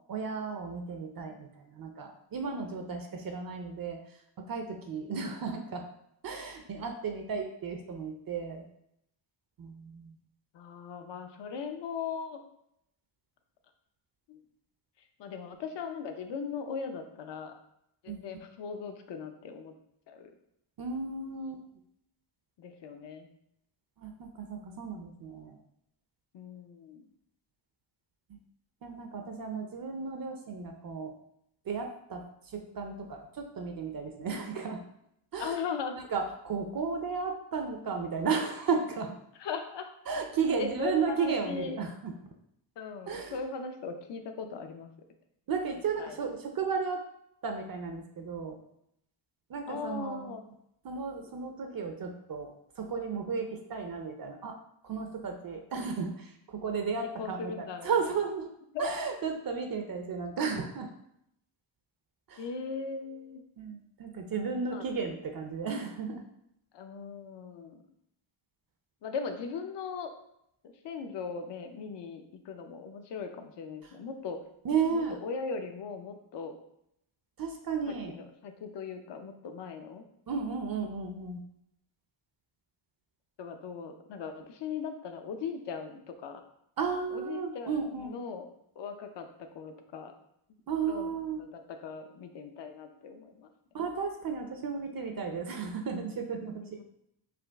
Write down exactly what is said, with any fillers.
親を見てみたいみたいな、なんか今の状態しか知らないので、若い時なんかに会ってみたいっていう人もいて、うん、ああ、まあ、それも、まあでも私はなんか自分の親だったら、全然想像つくなって思っちゃううーん、ですよね。あ、そっかそっか、そうなんですね。うん。でもなんか私、あの、自分の両親がこう、出会った瞬間とか、ちょっと見てみたいですね。なんか、なんか、ここで会ったのか、みたいな。なんか、期限、え、自分そういうの期限を見る。話、うん、そういう話とか聞いたことありますなんか一応なんかしょ、実際に。職場で会ったみたいなんですけど、なんあかその、あ、その、その時をちょっと、そこに目撃したいな、みたいな。あ、この人たち、ここで出会ったか、結婚すみたいな。るんだ、みたいな。そうそう。ちょっと見てみたいですよ、なんか。ええ、うん、なんか自分のま期限って感じで。あ、うん。まあでも自分の先祖をね、見に行くのも面白いかもしれないですね。もっと、ねもっとえ、親よりももっと確かに。先の、先というか、もっと前のうんうんうんうんうん。人がどう、なんか私だったらおじいちゃんとか、あおじいちあ、ゃうんうん。んの若かった頃とか、あどんなだったか見てみたいなって思いますね。あ、あ、確かに私も見てみたいです。自分のうち。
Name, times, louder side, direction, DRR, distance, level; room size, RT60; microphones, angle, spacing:
voice 1, 0.1-4.2 4.5-5.8 6.2-8.7 9.6-10.2 18.1-18.2 20.8-21.7 24.0-25.6 28.3-28.4 28.8-31.1 31.7-34.8 35.3-35.6 36.1-39.1 40.1-42.1 43.1-43.4 45.5-47.0 47.4-48.6 49.5-50.3 50.8-54.6 54.8-58.5 58.8-60.9 62.3-62.4 63.6-66.2 74.6-75.2 77.4-78.2 80.3-81.4 86.8-88.2 90.7-91.5 93.7-96.6, right 5 dB, 45° right, 4 dB, 0.5 m, -34 dB
voice 2, 10.5-12.4 14.3-14.4 15.2-17.5 18.0-19.7 20.1-20.3 22.6-23.3 26.3-27.0 35.4-36.0 39.4-39.9 40.6-40.9 41.2-41.8 42.8-44.9 46.0-46.2 49.7-50.4 57.2-57.9 58.7-58.9 62.4-63.4 64.7-64.8 66.7-67.8 69.0-70.1 70.6-74.4 74.9-76.6 78.1-80.0 83.4-86.4 87.1-88.5 88.8-89.3 89.5-90.1 90.9-93.5 96.6-96.8, left 5 dB, 60° left, 6 dB, 0.7 m, -39 dB
5.1 x 2.4 x 3.4 m, 0.75 s
wide cardioid pair, 125°, 48 cm